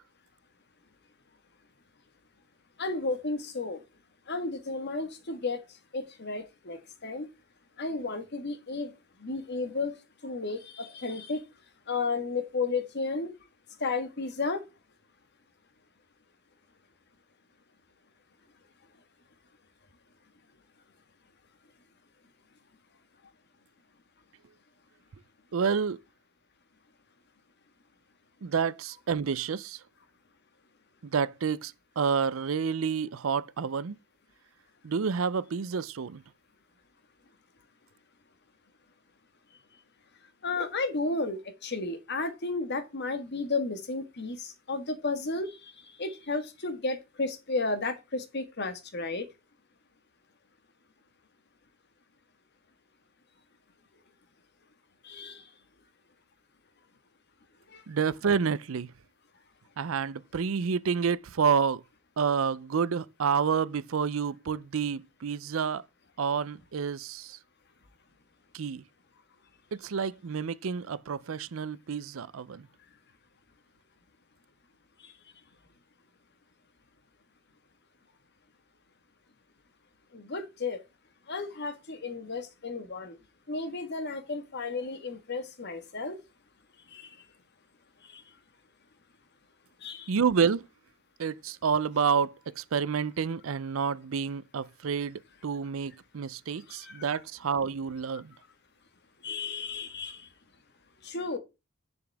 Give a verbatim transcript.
I'm hoping so. I'm determined to get it right next time. I want to be a, be able to make authentic uh, Neapolitan style pizza. Well, that's ambitious. That takes a really hot oven. Do you have a pizza stone? Uh, I don't actually. I think that might be the missing piece of the puzzle. It helps to get crispy, uh, that crispy crust, right? Definitely. And preheating it for a good hour before you put the pizza on is key. It's like mimicking a professional pizza oven. Good tip. I'll have to invest in one. Maybe then I can finally impress myself. You will. It's all about experimenting and not being afraid to make mistakes. That's how you learn. True.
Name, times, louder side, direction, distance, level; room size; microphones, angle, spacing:
voice 1, 2.8-3.8 4.3-5.6 5.9-7.3 7.8-8.9 9.2-9.9 10.2-11.4 11.9-13.3 13.8-14.6 40.4-45.7 46.0-49.2 55.0-55.4 57.7-57.8 75.0-75.1 80.1-80.8 81.3-83.2 83.5-86.2 86.9-87.1 88.1-88.2 89.8-90.1 96.7-97.0 99.2-100.3 101.0-101.4, left 3 dB, 55° left, 1.5 m, -33 dB
voice 2, 25.5-26.0 28.4-29.8 31.0-34.0 34.8-36.2 57.9-58.9 59.8-61.8 62.2-65.8 66.2-67.4 68.5-68.8 69.7-72.7 90.1-90.6 91.2-98.3, right 6 dB, 80° right, 0.5 m, -29 dB
10.5 x 6.9 x 3.4 m
head